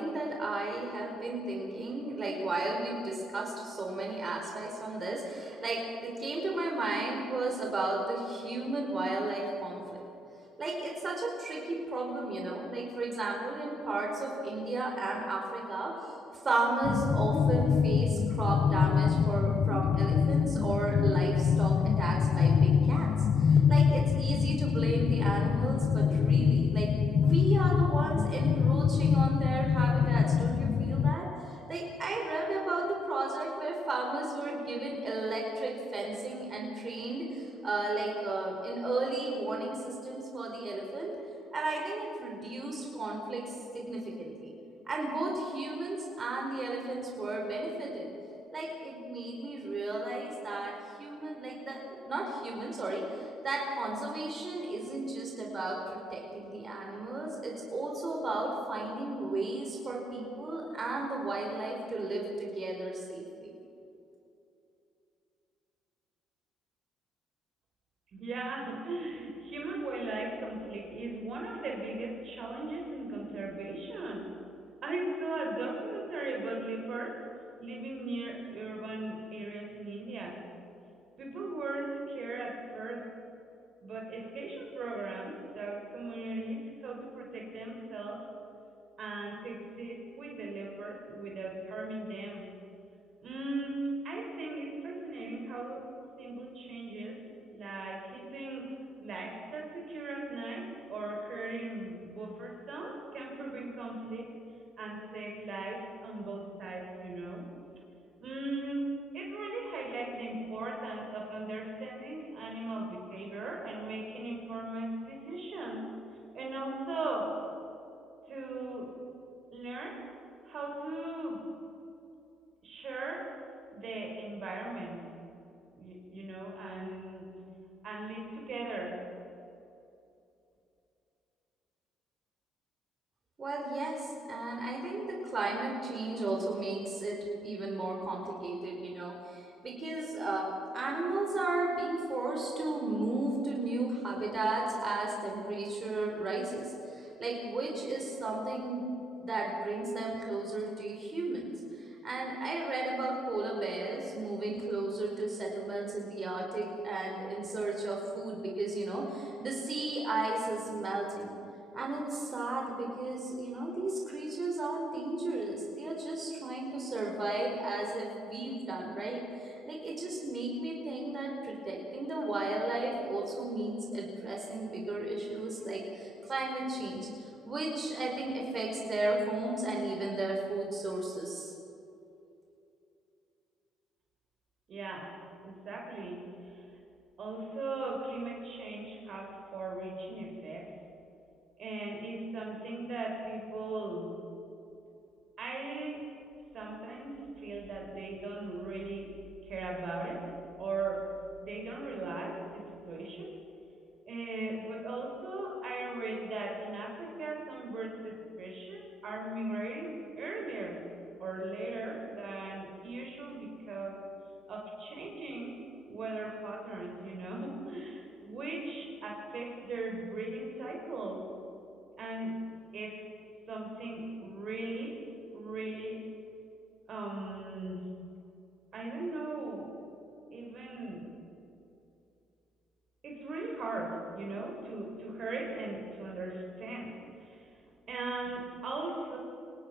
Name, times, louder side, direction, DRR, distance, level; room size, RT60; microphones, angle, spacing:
voice 1, 0.0-10.0 10.6-16.2 16.4-23.1 23.4-26.9 27.2-41.1 41.5-43.4 43.7-44.5 44.9-48.1 48.5-63.5 133.4-148.8 149.2-151.5 152.0-161.3 161.7-177.1 177.4-181.5, right 2 dB, 35° right, -1 dB, 4.9 m, -34 dB
sound 1, 16.8-31.1, left 6 dB, 50° left, 0.8 m, -26 dB
voice 2, 68.1-74.3 74.8-80.4 81.2-83.1 83.8-88.3 89.0-92.5 93.2-95.9 96.2-97.2 97.5-98.7 99.0-104.3 104.8-107.5 108.2-115.8 116.3-117.3 118.3-119.0 119.5-120.0 120.4-121.4 122.6-123.3 123.7-125.1 125.7-127.3 127.8-129.0 184.7-185.1 185.4-186.7 187.2-190.7 191.6-194.1 195.4-196.1 196.5-199.1 199.4-200.3 200.6-201.1 201.4-203.4 204.1-210.8 211.2-214.0 214.5-215.6 215.9-221.2 222.0-222.4 222.7-223.0 223.5-225.0 225.3-226.0 226.9-227.9 228.7-229.7 230.3-231.1 233.0-237.0 237.2-237.5 237.9-239.2, right 2 dB, 55° right, 1 dB, 5.4 m, -38 dB
25.5 x 18.5 x 6.2 m, 2.7 s
cardioid pair, 85°, 0 cm